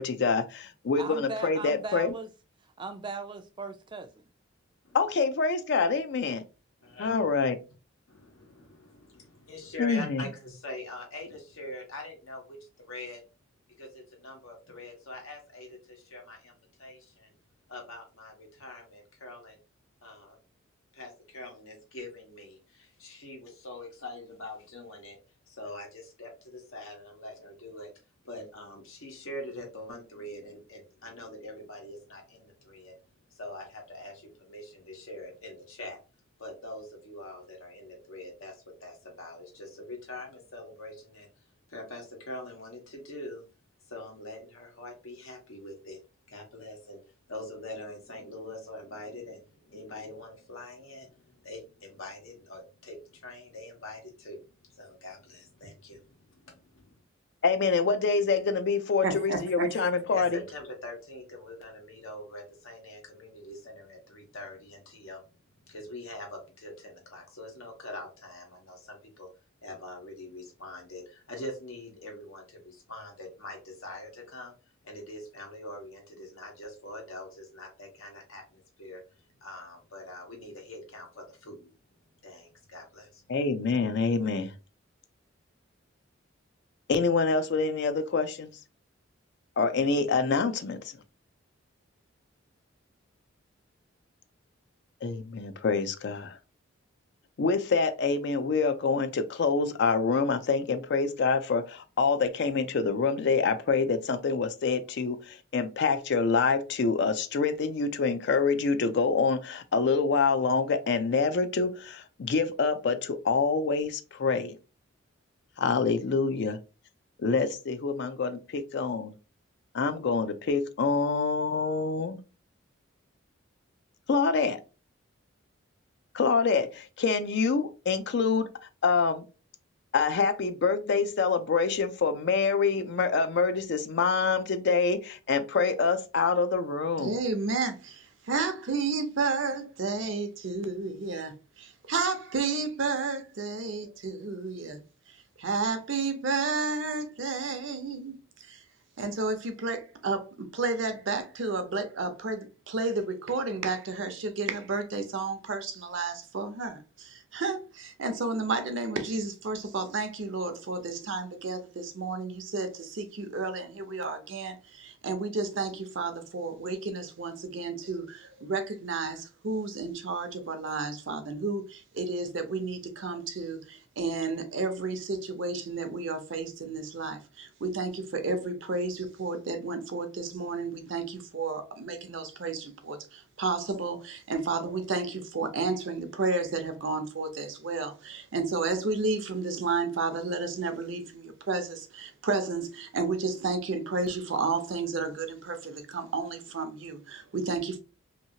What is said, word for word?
to God. We're going to pray that prayer. I'm Bella's first cousin. Okay, praise God. Amen. Mm-hmm. All right. And Sherry, mm-hmm. I'd like to say, uh, Ada shared, I didn't know which thread because it's a number of threads. So I asked Ada to share my invitation about my retirement. Carolyn, uh, Pastor Carolyn is giving me. She was so excited about doing it. So I just stepped to the side and I'm letting her do it. But um, she shared it at the one thread, and, and I know that everybody is not in the thread. So I'd have to ask you permission to share it in the chat. But those of you all that are in the thread, that's what that's about. It's just a retirement celebration that Pastor Carolyn wanted to do. So I'm letting her heart be happy with it. God bless. And those of that are in Saint Louis are invited. And anybody that want to fly in, they invited, or take the train, they invited too. So God bless. Thank you. Amen. And what day is that going to be for, Teresa, your retirement party? It's September thirteenth, and we're going to meet over at the Saint Anne Community Center at three thirty until, because we have up until ten o'clock. So it's no cutoff time. I know some people have already responded. I just need everyone to respond that might desire to come. And it is family oriented. It's not just for adults. It's not that kind of atmosphere. Uh, but uh, we need a head count for the food. Thanks. God bless. Amen. Amen. Anyone else with any other questions or any announcements? Amen. Praise God. With that, amen, we are going to close our room. I thank and praise God for all that came into the room today. I pray that something was said to impact your life, to uh, strengthen you, to encourage you to go on a little while longer, and never to give up, but to always pray. Hallelujah. Let's see, who am I going to pick on? I'm going to pick on Claudette. Claudette, can you include um, a happy birthday celebration for Mary Mur- uh, Murtis' mom today and pray us out of the room? Amen. Happy birthday to you. Happy birthday to you. Happy birthday. And so if you play uh, play that back to her, play, uh, play the recording back to her, she'll get her birthday song personalized for her. And so in the mighty name of Jesus, first of all, thank you, Lord, for this time together this morning. You said to seek you early, and here we are again. And we just thank you, Father, for waking us once again to recognize who's in charge of our lives, Father, and who it is that we need to come to in every situation that we are faced in this life. We thank you for every praise report that went forth this morning. We thank you for making those praise reports possible. And Father, we thank you for answering the prayers that have gone forth as well. And so as we leave from this line, Father, let us never leave from your presence. presence. And we just thank you and praise you for all things that are good and perfect that come only from you. We thank you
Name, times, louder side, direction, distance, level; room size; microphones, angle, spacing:
voice 1, 0.0-2.1 4.9-6.4 7.0-7.6 9.8-10.2 57.4-60.4 83.3-84.5 86.9-88.5 89.6-90.8 95.0-96.4 97.4-114.6 115.6-116.6 117.2-119.1 119.7-122.2 124.1-124.6 126.1-128.5 128.8-129.3 129.9-137.2, left 4 dB, 55° left, 0.4 m, -26 dB
voice 2, 1.0-2.3 2.8-4.2, right 3 dB, 25° right, 0.4 m, -38 dB
voice 3, 6.8-7.3 8.1-13.2 13.8-17.3 17.7-19.6 20.0-20.4 20.9-25.2 25.5-27.9 28.2-32.9 33.3-36.0 36.4-41.3 41.7-43.4 43.9-46.0 46.3-47.0 47.3-57.0 60.1-65.3 65.7-69.3 69.6-74.5 74.8-79.0 79.4-81.7 82.2-83.2, left 1 dB, 90° left, 1.3 m, -44 dB
voice 4, 59.0-59.8 137.0-144.8 145.1-148.6 149.0-197.8, right 3 dB, 65° right, 0.6 m, -32 dB
2.9 x 2.7 x 2.7 m
head